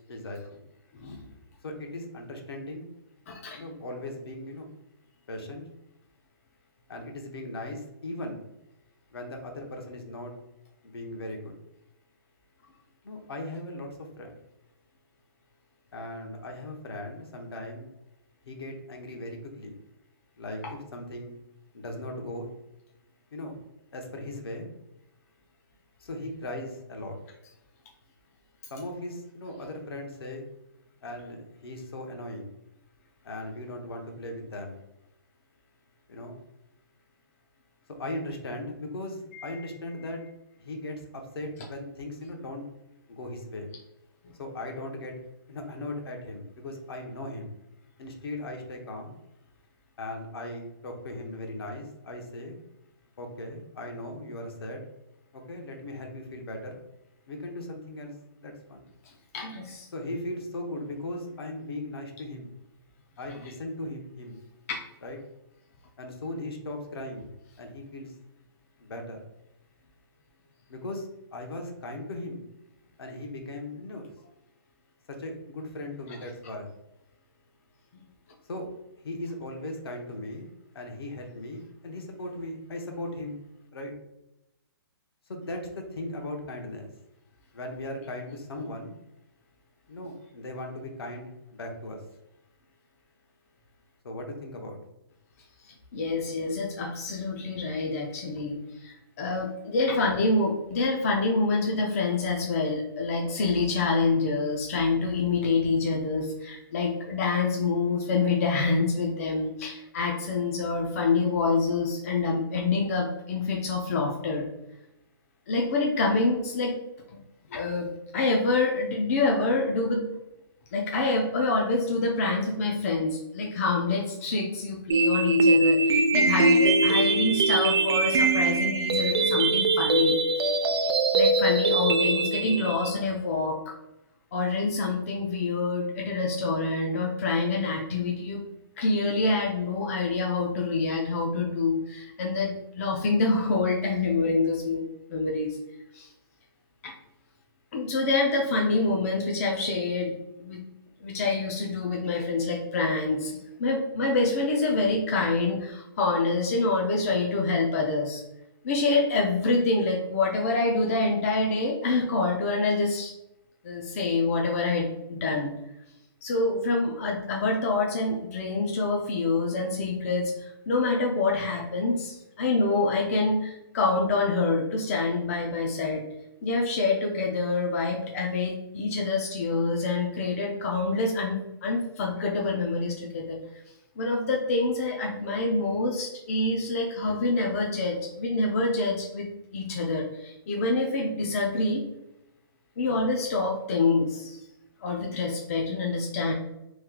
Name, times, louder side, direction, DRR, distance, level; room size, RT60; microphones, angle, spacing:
voice 1, 0.1-0.6 1.6-2.9 3.5-4.7 5.3-5.6 6.9-8.4 9.1-10.3 10.8-11.5 13.0-14.3 15.9-17.9 18.4-19.7 20.4-21.3 21.7-22.5 23.3-23.6 23.9-24.7 26.0-27.2 28.7-30.5 31.0-32.5 33.2-34.8 36.1-36.4 38.0-40.2 40.6-42.7 43.1-43.7 44.4-45.1 45.5-47.5 48.0-49.2 50.0-52.6 53.2-54.8 55.3-56.8 57.3-58.1 58.4-58.8 59.9-62.5 63.2-64.4 65.0-65.2 66.0-67.3 67.6-68.1 68.8-69.2 70.7-72.4 73.0-74.1 75.1-76.7 78.5-78.7 79.0-80.5 80.7-83.4 83.7-83.9 85.3-86.9 87.5-89.0 89.9-92.0 94.0-94.8, left 1 dB, 70° left, 2 dB, 0.9 m, -38 dB
voice 2, 3.3-3.6 39.3-39.4 44.2-44.3 59.3-59.9 64.7-64.8 95.6-114.5 115.5-116.7 117.5-120.1 120.7-130.1 130.5-130.7 131.1-133.7 134.3-138.4 138.8-145.6 145.9-146.1 146.8-146.9 147.7-150.6 151.0-158.2 158.6-163.1 163.6-165.5 166.2-176.0 176.4-183.4 184.0-189.3 189.5-191.9 192.8-194.4 194.8-196.3, left 3 dB, 35° left, -1 dB, 0.5 m, -26 dB
sound 1, 124.9-132.9, right 2 dB, 85° right, 0.5 m, -22 dB
3.0 x 2.2 x 3.7 m, 0.88 s
hypercardioid pair, 165°, 13 cm